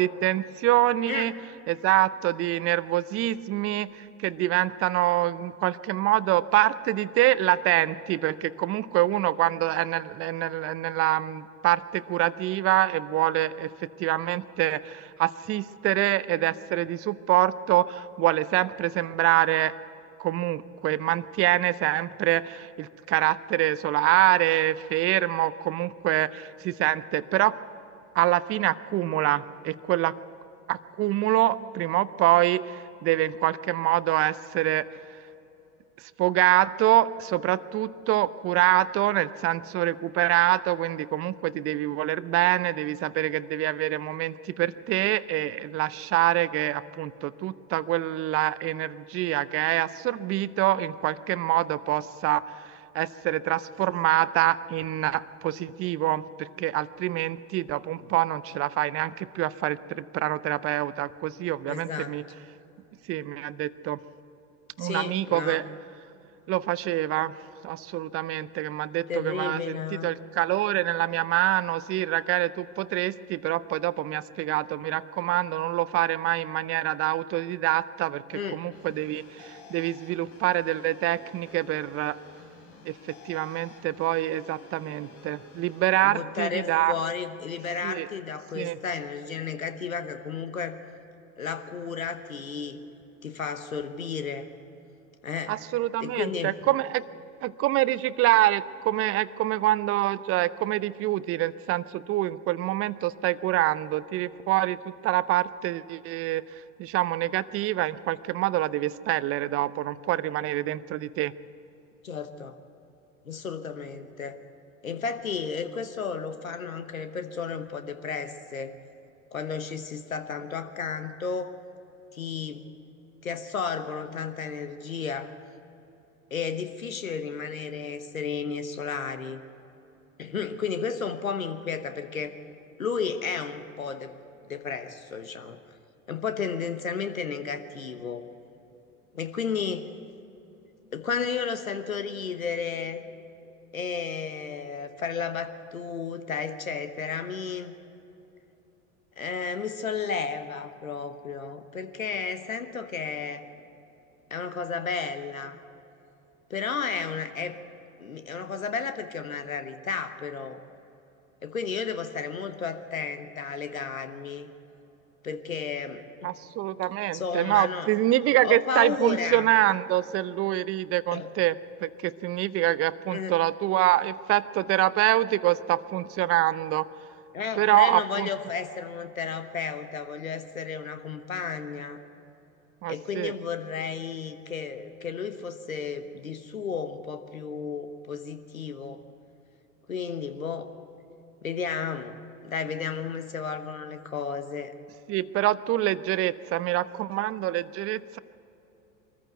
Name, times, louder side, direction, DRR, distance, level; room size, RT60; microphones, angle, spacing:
voice 1, 0.0-1.3 1.7-3.9 4.2-13.7 14.0-19.7 20.2-27.6 28.1-30.2 30.7-34.9 36.2-52.5 52.9-62.2 63.1-64.0 64.8-65.6 66.5-67.3 67.6-82.2 82.8-87.0 87.8-88.1 88.6-88.8 95.5-97.0 97.4-106.5 106.8-111.3 166.2-171.6 171.8-176.9 177.6-178.3 182.8-183.3 195.1-198.2, right 15 dB, 35° right, 17 dB, 0.6 m, -25 dB
voice 2, 61.7-62.1 64.8-65.6 69.1-70.1 78.3-78.6 86.0-90.8 91.4-92.8 93.2-94.5 95.2-95.6 96.0-96.6 112.0-112.5 113.2-114.4 114.8-118.7 119.3-121.5 122.1-122.6 123.2-125.3 126.3-129.4 130.2-132.3 132.8-134.1 134.5-135.6 136.1-138.2 139.1-139.9 140.9-143.0 143.7-147.7 149.2-153.5 154.3-155.6 156.5-157.6 158.0-160.6 161.4-164.5 165.2-166.3 167.1-167.9 168.4-169.5 171.1-171.4 173.1-173.3 177.3-182.0 182.9-189.0 189.9-190.7 191.4-192.2 192.4-194.7, left 6 dB, 90° left, 9 dB, 1.1 m, -33 dB
sound 1, 78.7-86.1, left 3 dB, 65° left, 3.8 m, -51 dB
24.0 x 14.5 x 8.1 m, 3.0 s
figure-of-eight pair, 80°, 40 cm